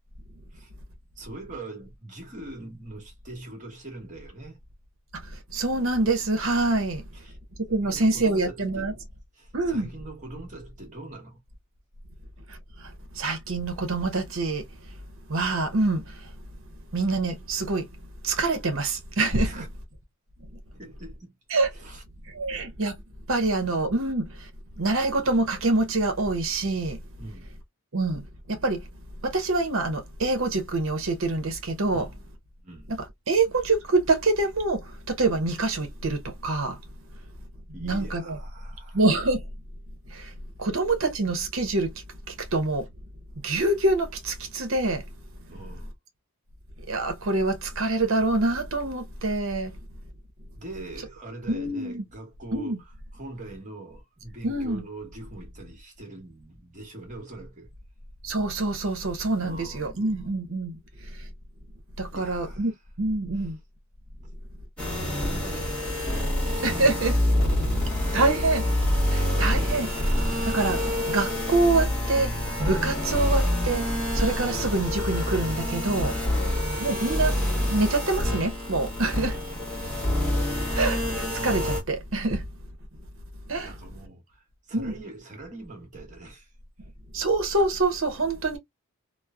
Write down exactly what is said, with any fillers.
そういえば、塾のして仕事してるんだよね。そうなんです。はい。塾の先子供生をやってたちって、ます。うん。最近の子供たちってどうなの？最近の子供たちは、うん、みんなね、すごい疲れてます。やっぱりあの、うん、習い事も掛け持ちが多いし、うん、うん、やっぱり私は今あの英語塾に教えてるんですけど、うん、うん。なんか英語塾だけでも例えばに箇所行ってるとか、ないやんかね、もう子供たちのスケジュール聞く聞くともうぎゅうぎゅうのキツキツで、ー、うん。いやーこれは疲れるだろうなと思って、ちょで、あれだうよね、ん、学校うん、本来の勉強うん、の塾も行ったりしてるんでしょうね、おそらく。そうそうそうそうそうなんですよ。うんうんうん。だいやから、うんうんうん。大変大変。だから学校終わって部活終わってそれからすぐに塾に来るんだけど、もうみんな寝ちゃってますね。もう疲れちゃって。ー、なんかもう、サラリうん。ー、サラリーマンみたいだね。そうそうそうそう本当に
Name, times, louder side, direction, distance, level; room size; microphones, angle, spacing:
voice 1, 1.2-4.6 7.1-7.4 7.8-9.0 9.3-11.4 19.4-19.7 20.7-21.4 21.7-22.0 27.2-27.6 31.9-32.3 32.6-32.9 37.7-39.1 45.5-45.9 50.6-52.8 53.1-57.7 59.4-60.2 62.1-62.7 63.3-63.5 65.3-65.9 66.8-67.6 76.4-76.7 83.6-86.5, right 2 dB, 35° right, 1.2 m, -42 dB
voice 2, 5.1-7.0 7.7-8.9 9.5-9.9 12.5-12.9 13.1-14.6 15.3-16.3 16.9-17.9 18.2-19.6 21.5-21.7 22.3-22.9 23.3-24.5 24.8-27.0 27.9-28.9 29.2-32.1 32.9-36.8 37.8-38.4 38.9-39.4 40.1-40.3 40.6-41.9 42.3-42.9 43.4-45.0 46.9-49.7 51.5-52.0 52.5-52.8 54.4-54.8 58.2-61.1 62.0-62.7 63.0-63.6 66.6-67.1 68.1-68.6 69.1-70.1 70.4-72.3 72.6-76.2 76.8-77.4 77.7-79.4 80.7-82.4 83.5-83.7 84.7-84.9 87.1-88.6, right 2 dB, 65° right, 0.9 m, -26 dB
sound 1, 64.8-81.8, left 1 dB, 5° left, 1.3 m, -27 dB
3.0 x 2.1 x 2.3 m
head